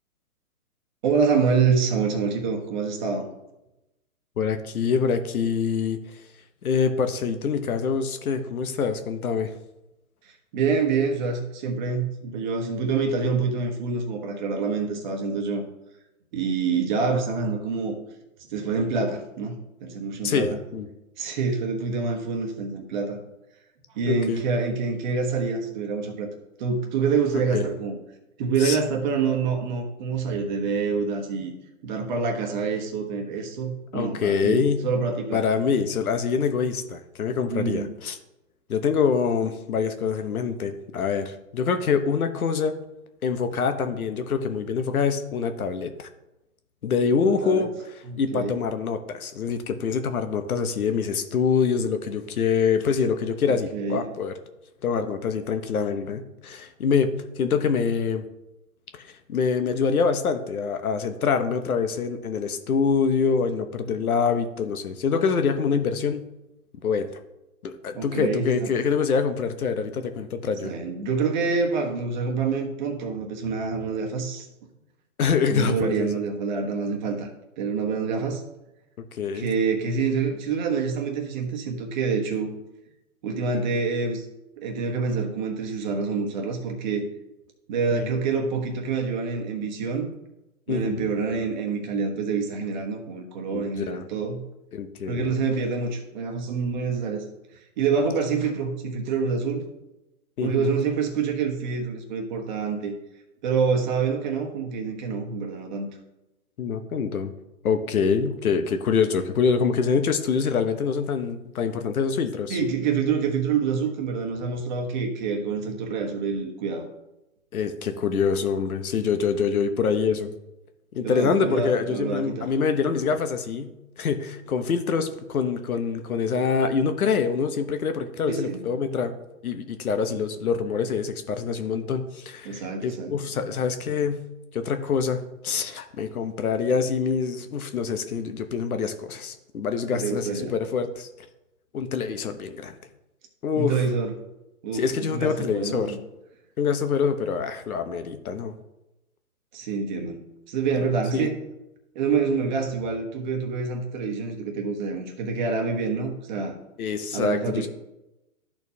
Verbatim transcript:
Hola Samuel, Samuel, Samuelcito, ¿cómo has estado? Por aquí, por aquí, eh, parcerito en mi casa, ¿vos qué? ¿Cómo estás? Contame. Bien, bien, o sea, siempre, siempre yo haciendo un poquito de meditación, un poquito de mindfulness, como para aclarar la mente, estaba haciendo yo. Y ya me estaba dando como, después en plata, ¿no? Pensé mucho en plata. Sí, Sí, después de un poquito de mindfulness pensé en plata. ¿Y ok, en qué, en qué, en qué gastarías si tuviera mucha plata? ¿Tú, tú qué te gustaría ok. gastar? Como, si pudiera gastar, pero no, no, no, ¿cómo salir de deudas y dar para la casa esto, tener esto? No, Ok, para ti, solo para ti plata. para mí, so- así bien egoísta, ¿qué me compraría? Ujú. Yo tengo varias cosas en mente. A ver, yo creo que una cosa enfocada también, yo creo que muy bien enfocada es una tableta de Una tablet, dibujo y ok. para tomar notas. Es decir, que pudiese tomar notas así de mis estudios, de lo que yo quiera, pues sí, de lo que yo quiera, así, Ok. para poder tomar notas así tranquilamente. Y me siento que me, me, me ayudaría bastante a, a centrarme otra vez en, en el estudio, en no perder el hábito, no sé. Siento que eso sería como una inversión buena. ¿Tú Ok, qué? ¿Tú qué, qué, qué te gustaría comprarte? A ver, ahorita te cuento otra yo. está bien. Yo creo que va, me gustaría comprarme pronto una, vez una, unas gafas. Creo que me Gafas, compraría unas eso. gafas, la verdad, más me falta tener unas buenas gafas. Ok, Que, que sí, si si una de las mías está muy deficiente, siento que de hecho últimamente eh, he tenido que pensar como entre si usarlas o no usarlas, porque de verdad creo sí. que lo poquito que me ayudan en, en visión me lo Ujú. empeoran en, en mi calidad pues, de vista general, ¿no? Como el color, en general, Ya, todo. Creo que no se entiendo. me pierde mucho. Las gafas son muy necesarias. Y les voy a comprar sin filtro, sin filtro de luz azul. Porque pues, uno Ujú. siempre escucha que el filtro que es muy importante, pero estaba viendo que no, como que dicen que no, en verdad no tanto. No tanto. Ok, qué, qué curioso, qué curioso. Como que se han hecho estudios y realmente no son tan, tan importantes los Sí, filtros. que, que el filtro, que el filtro de luz azul que en verdad nos ha mostrado que, que algo un efecto real sobre el cuidado. Eh, qué curioso, hombre. Sí, yo, yo, yo, yo, y por ahí eso. Pero Interesante me porque la, yo me la siempre, voy a a quitar. mí me vendieron mis gafas así, con filtros, con, con, con esa, y uno cree, uno siempre cree, porque claro, Sí, se le sí, todo me entra, y, y claro, así los, los rumores se, se esparcen así un montón. exacto, Eh, exacto. uf, sa- ¿sabes qué? ¿Qué otra cosa? Me compraría así mis, uf, no sé, es que yo, yo pienso en varias cosas, varios ¿Qué te gastos así gustaría? súper fuertes. Un televisor bien grande. Un Uf, televisor. sí, es Uf, que yo no tengo gasto televisor. poderoso. Un gasto pero, pero ah, lo amerita, ¿no? Sí, entiendo. Eso es bien, ¿verdad? Sí, Sí. es un, es un buen gasto. Igual tú que, tú que ves tanta televisión, siento que te gustaría mucho, que te quedará muy bien, ¿no? O sea, a lo mejor Exacto. para Yo, ti.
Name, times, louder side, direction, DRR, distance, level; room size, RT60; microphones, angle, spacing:
voice 1, 1.0-3.3 10.2-15.6 16.3-18.0 18.5-20.6 21.2-23.2 23.9-26.3 26.6-28.0 28.4-31.5 31.8-35.4 37.5-37.9 47.2-47.7 48.1-48.6 53.5-54.1 67.9-68.7 70.6-74.5 75.5-77.3 77.6-78.4 79.3-82.5 83.2-84.2 84.6-87.0 87.7-90.1 90.7-94.4 95.1-97.2 97.8-99.6 100.4-102.9 103.4-105.9 112.5-116.9 121.0-122.5 128.3-128.7 132.4-133.1 133.4-133.5 139.9-140.5 143.5-144.1 144.6-146.0 149.5-150.2 150.5-151.3 151.9-156.6 157.1-157.7, right 5 dB, 30° right, 2 dB, 1.1 m, -26 dB
voice 2, 4.4-6.0 6.6-9.5 20.2-20.9 24.1-24.4 27.3-27.7 28.6-28.8 33.9-34.9 35.3-38.2 38.7-42.7 43.2-46.1 46.8-47.7 48.2-54.3 54.8-58.2 58.9-66.3 66.8-67.2 67.6-70.7 75.2-76.1 79.1-79.5 87.9-88.2 90.7-91.1 93.5-94.0 94.7-95.5 100.4-100.8 106.6-107.3 107.6-112.6 117.5-120.3 120.9-129.1 129.4-134.2 134.5-135.2 135.4-141.1 141.7-142.8 143.4-143.8 144.7-145.9 146.6-148.5 150.7-150.9 151.1-151.3 156.8-157.7, left 6 dB, 80° left, 8 dB, 1.0 m, -25 dB
13.0 x 4.4 x 2.8 m, 0.95 s
hypercardioid pair, 150°, 43 cm